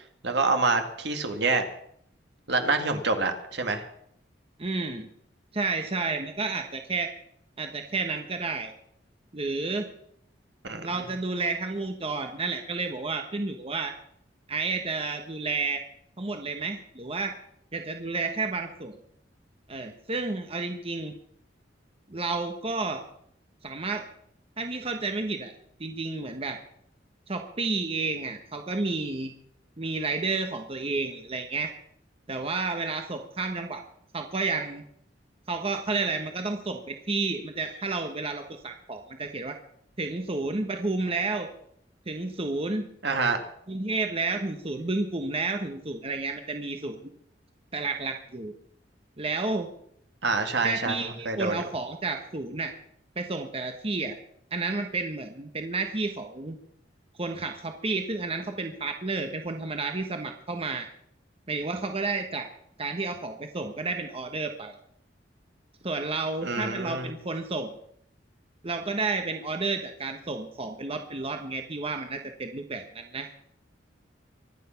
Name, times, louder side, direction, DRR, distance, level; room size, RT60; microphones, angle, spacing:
voice 1, 0.2-1.7 2.5-3.8 10.6-11.1 43.0-43.4 50.2-51.6 66.4-67.1, right 3 dB, 65° right, 6 dB, 2.2 m, -27 dB
voice 2, 4.6-5.1 5.5-7.1 7.6-8.7 9.3-9.9 10.8-13.9 14.5-15.8 16.2-17.3 17.7-18.9 19.7-21.1 22.1-23.0 23.6-24.0 24.6-25.5 25.8-26.6 27.3-29.3 29.8-31.7 32.3-33.8 34.1-34.8 35.5-39.6 40.0-41.5 42.1-42.9 43.7-47.0 47.7-48.5 49.2-49.7 50.6-52.7 53.2-54.2 54.5-56.6 57.2-60.9 61.5-62.5 62.8-64.7 65.8-67.7 68.6-73.3, right 3 dB, 30° right, 5 dB, 1.2 m, -31 dB
24.0 x 9.3 x 5.8 m, 0.69 s
head